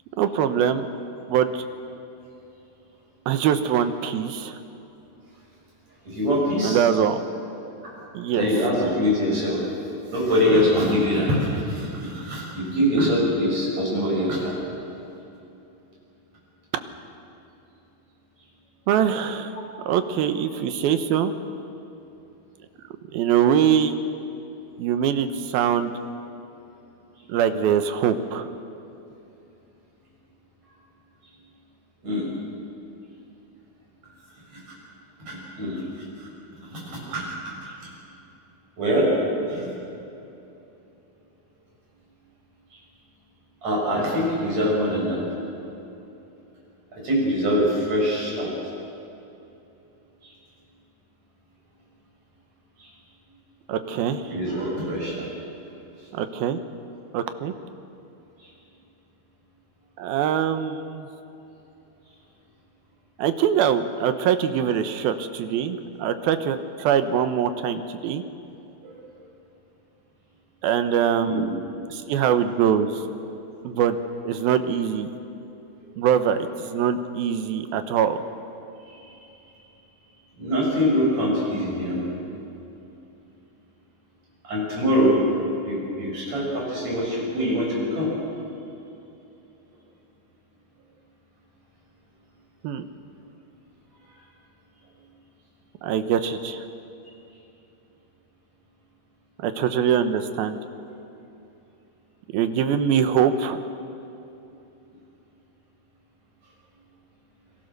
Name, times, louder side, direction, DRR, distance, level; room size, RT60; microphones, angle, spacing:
voice 1, 0.2-0.9 1.3-1.6 3.3-4.6 6.6-7.2 8.1-8.5 18.9-19.5 19.9-21.3 23.1-23.9 24.8-25.9 27.3-28.5 53.7-54.4 56.1-56.6 57.1-57.5 60.0-61.1 63.2-68.2 70.6-71.6 71.9-73.0 73.6-74.0 74.3-75.1 76.0-78.2 92.6-92.9 95.8-96.6 99.4-100.6 102.3-103.6, right 8 dB, 70° right, 9 dB, 2.6 m, -23 dB
voice 2, 6.1-6.8 7.8-8.1 8.3-9.6 10.1-14.5 32.0-32.3 34.5-34.7 35.2-36.3 36.6-37.2 37.6-37.9 38.8-39.1 39.5-39.7 43.6-45.2 46.9-48.5 52.8-52.9 54.3-55.3 58.4-58.5 68.8-68.9 71.3-71.4 78.9-79.1 80.4-82.0 84.4-85.2 85.6-88.1, equal, 40° right, -4 dB, 9.0 m, -24 dB
29.5 x 22.5 x 6.7 m, 2.9 s
omnidirectional pair, 4.8 m